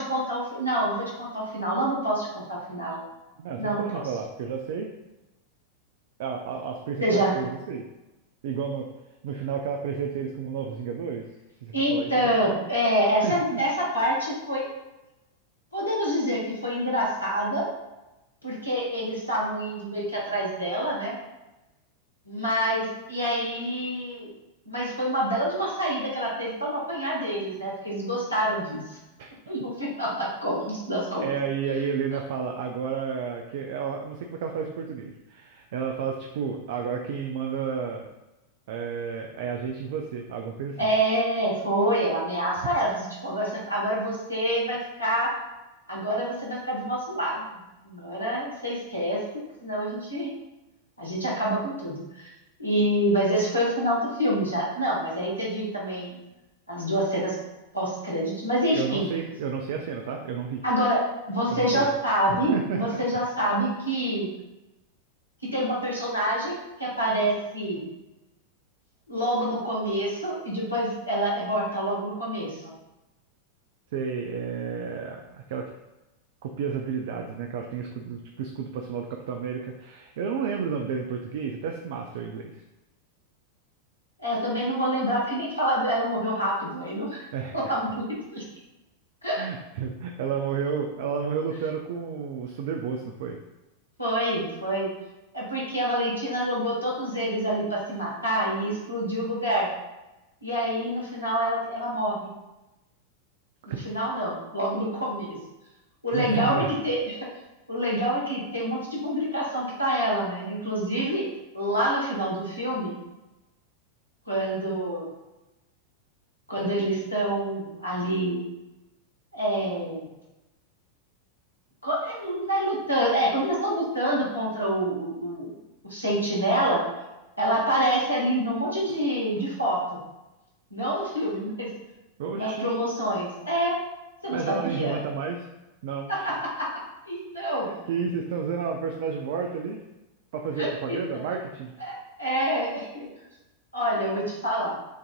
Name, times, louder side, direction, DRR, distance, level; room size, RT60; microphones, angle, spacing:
voice 1, 0.0-3.0 3.6-4.0 7.0-7.4 11.7-14.6 15.7-17.7 18.4-21.1 22.3-24.3 24.6-29.0 29.5-31.3 40.8-45.3 45.9-47.4 47.8-49.2 49.6-50.3 51.0-52.3 52.6-56.2 56.7-57.4 57.7-59.1 60.6-64.3 65.5-67.8 69.1-72.6 84.2-87.2 87.5-88.4 89.2-89.4 94.0-94.9 95.3-99.7 100.4-102.3 103.7-105.4 106.0-107.2 107.7-111.3 111.5-112.9 114.2-115.1 116.5-118.5 119.3-120.1 121.8-125.6 125.9-126.8 127.4-130.0 130.7-131.7 132.3-133.8 134.2-135.0 136.1-136.7 137.1-137.7 140.6-141.0 141.8-143.1 143.7-144.7, right 1 dB, 85° left, -5 dB, 1.3 m, -27 dB
voice 2, 3.4-4.9 6.2-7.8 8.4-8.9 9.2-11.3 11.6-12.5 13.2-13.6 29.2-29.3 31.2-38.1 38.7-40.9 58.7-60.6 61.5-61.9 62.3-63.0 73.9-75.7 76.4-82.6 87.3-87.8 89.3-93.4 103.7-103.8 106.1-106.7 132.2-132.7 134.3-135.4 135.8-136.4 137.6-139.8 140.3-141.7, right 6 dB, 55° right, 3 dB, 0.4 m, -31 dB
7.1 x 2.6 x 2.3 m, 0.99 s
figure-of-eight pair, 90°, 0 cm